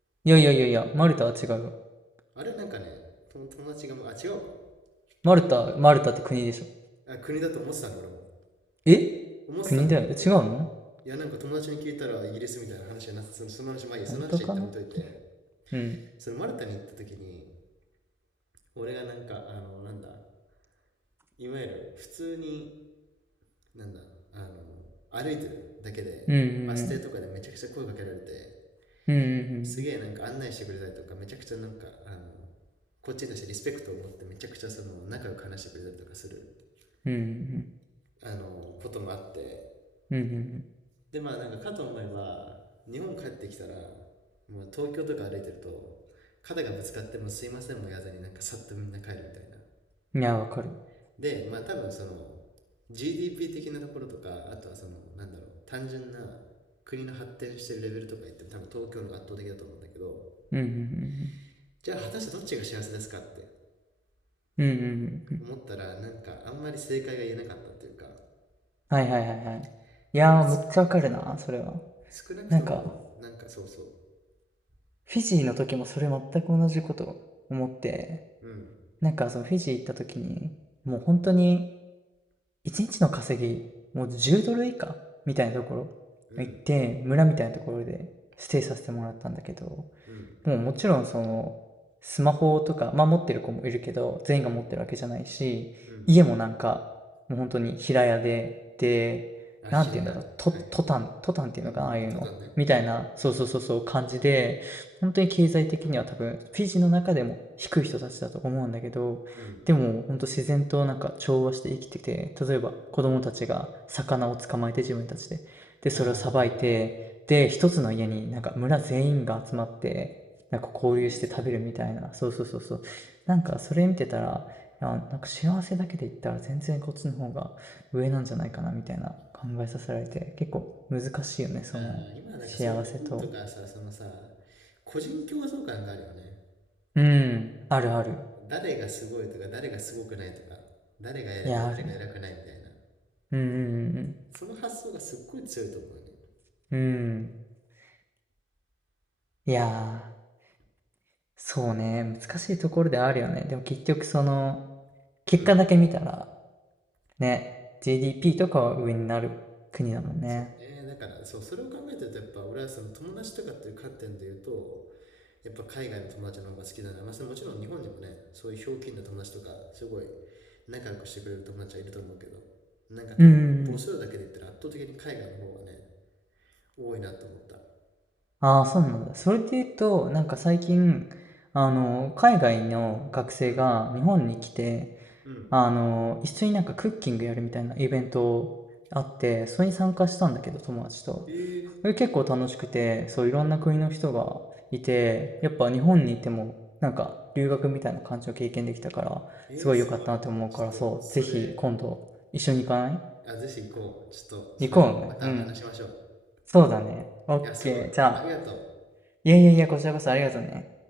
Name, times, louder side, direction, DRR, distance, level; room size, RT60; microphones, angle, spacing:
voice 1, 0.2-1.7 5.2-6.7 8.9-9.0 9.7-10.7 14.1-14.7 15.7-16.0 26.3-27.0 29.1-29.8 37.0-37.7 40.1-40.6 50.1-50.7 60.5-61.3 64.6-65.4 68.9-69.7 70.1-71.8 72.5-72.8 75.1-77.1 77.5-78.2 79.0-80.5 80.9-81.6 82.6-83.6 83.9-84.9 85.3-85.9 86.4-88.1 88.4-89.8 90.4-91.5 92.0-95.6 96.1-96.8 97.3-98.5 98.8-99.2 99.7-100.1 100.4-102.3 102.6-116.9 117.3-120.1 120.5-124.4 124.8-130.2 130.5-130.6 130.9-132.0 132.5-132.8 133.1-133.2 136.9-138.2 141.4-141.9 143.3-144.1 146.7-147.3 149.5-150.1 151.4-154.6 155.3-156.2 157.2-157.4 157.8-159.3 159.7-160.5 173.2-173.8 178.4-181.1 181.5-185.1 185.5-188.5 188.9-191.2 191.8-194.4 194.7-196.5 196.8-201.9 202.3-203.0 204.6-205.5 206.5-208.2 209.2-210.6, right 1 dB, 15° right, 8 dB, 1.0 m, -25 dB
voice 2, 2.3-3.0 3.3-4.6 7.1-8.2 9.5-10.3 11.0-15.2 15.7-17.5 18.7-20.2 21.4-22.7 23.7-24.1 24.3-26.3 26.7-28.5 29.0-29.1 29.6-32.4 33.0-36.5 38.2-39.6 41.1-42.6 42.9-44.0 44.5-49.6 51.2-52.4 52.9-56.4 56.9-60.2 61.1-61.5 61.8-63.4 65.4-68.2 69.8-70.0 70.3-70.4 72.1-73.9 78.4-78.7 86.3-86.6 90.1-90.3 94.4-94.6 95.9-96.2 99.6-100.2 100.5-100.6 101.6-102.5 109.4-109.6 115.9-116.6 120.9-121.6 131.7-136.4 138.3-140.6 141.0-142.7 144.3-146.1 155.3-155.5 160.4-172.4 172.9-173.4 173.7-175.8 176.4-177.6 183.4-183.6 185.2-185.5 191.3-191.7 199.5-200.1 200.5-201.5 203.2-204.9 205.2-206.0 207.4-208.6, right 1 dB, 75° right, 3 dB, 3.5 m, -38 dB
23.5 x 21.5 x 6.6 m, 1.2 s
head